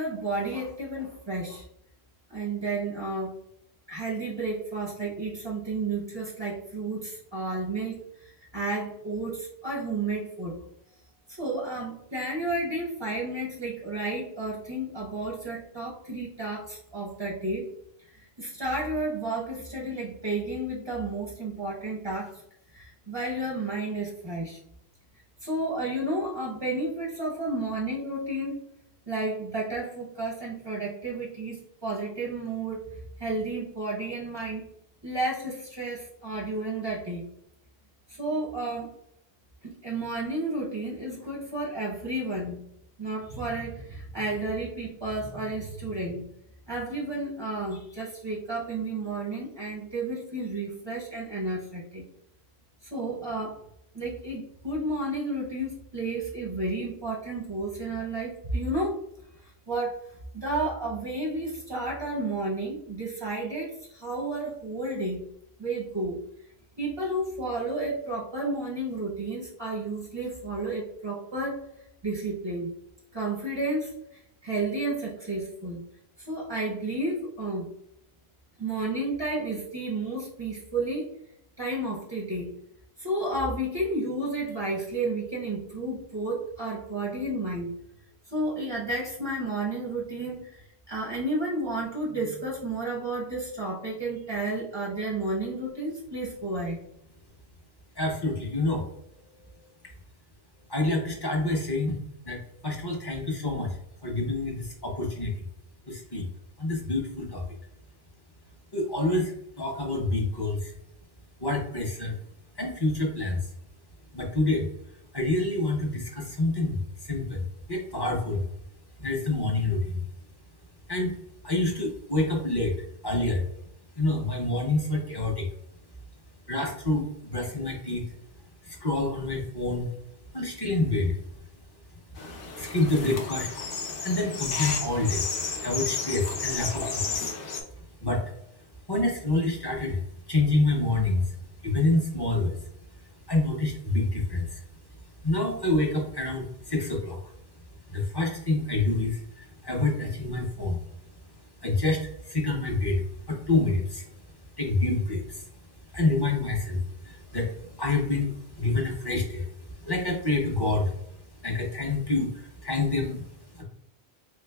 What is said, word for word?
your body active and fresh. And then uh, healthy breakfast, like eat something nutritious like fruits, uh, milk, egg, oats, or homemade food. So um, plan your day five minutes, like write or think about your top three tasks of the day. Start your work study, like beginning with the most important task while your mind is fresh. So, uh, you know, uh, benefits of a morning routine like better focus and productivity, positive mood, healthy body and mind, less stress uh, during the day. So, uh, a morning routine is good for everyone, not for elderly people or a student. Everyone uh, just wake up in the morning and they will feel refreshed and energetic. So, uh, like a good morning routine plays a very important role in our life. You know what? The uh, way we start our morning decides how our whole day will go. People who follow a proper morning routines are usually follow a proper discipline, confidence, healthy and successful. So I believe um, morning time is the most peacefully time of the day. So uh, we can use it wisely and we can improve both our body and mind. So yeah, that's my morning routine. Uh, anyone want to discuss more about this topic and tell uh, their morning routines? Please go ahead. Absolutely. You know, I'd like to start by saying that, first of all, thank you so much for giving me this opportunity to speak on this beautiful topic. We always talk about big goals, work pressure, and future plans. But today, I really want to discuss something simple yet powerful. That is the morning routine. And I used to wake up late earlier. You know, my mornings were chaotic. Rush through brushing my teeth, scroll on my phone while still in bed, skip the breakfast, and then complain all day about stress and lack of focus. But when I slowly started changing my mornings, even in small ways, I noticed a big difference. Now I wake up around six o'clock. The first thing I do is avoid touching my phone. I just sit on my bed for two minutes, take deep breaths, and remind myself that I have been given a fresh day. Like I pray to God, like I thank you, thank them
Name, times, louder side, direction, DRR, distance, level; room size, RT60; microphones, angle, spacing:
voice 1, 0.0-1.7 2.3-3.3 3.9-10.6 11.3-17.7 18.1-22.4 22.7-24.6 25.4-28.6 29.1-32.9 33.2-34.7 35.0-37.2 38.1-38.9 39.6-42.6 43.0-46.2 46.7-52.0 52.8-53.6 53.9-59.0 59.4-65.2 65.6-66.2 66.8-71.6 72.0-72.7 73.1-75.8 76.2-77.7 78.6-81.1 81.6-82.5 83.0-87.7 88.3-96.8, right 2 dB, 30° right, -3 dB, 0.6 m, -32 dB
voice 2, 98.0-98.8 100.7-105.3 105.9-106.3 106.6-107.4 108.7-110.7 111.4-112.2 112.6-113.4 114.1-114.7 115.1-118.4 119.0-120.0 120.9-121.1 121.4-122.7 123.0-123.4 124.0-125.5 126.5-128.0 128.6-129.9 130.3-131.2 132.6-133.5 134.0-135.2 135.6-137.3 138.0-138.2 138.9-140.0 140.3-141.2 141.6-142.6 143.3-144.6 145.2-147.2 147.9-150.8 151.6-154.1 154.6-155.4 155.9-157.5 157.7-159.5 159.8-160.9 161.4-163.2 163.6-163.7, left 2 dB, 25° left, -1 dB, 0.7 m, -27 dB
sound 1, 132.2-137.6, left 5 dB, 60° left, 0.8 m, -32 dB
4.1 x 2.9 x 2.2 m, 0.78 s
omnidirectional pair, 1.1 m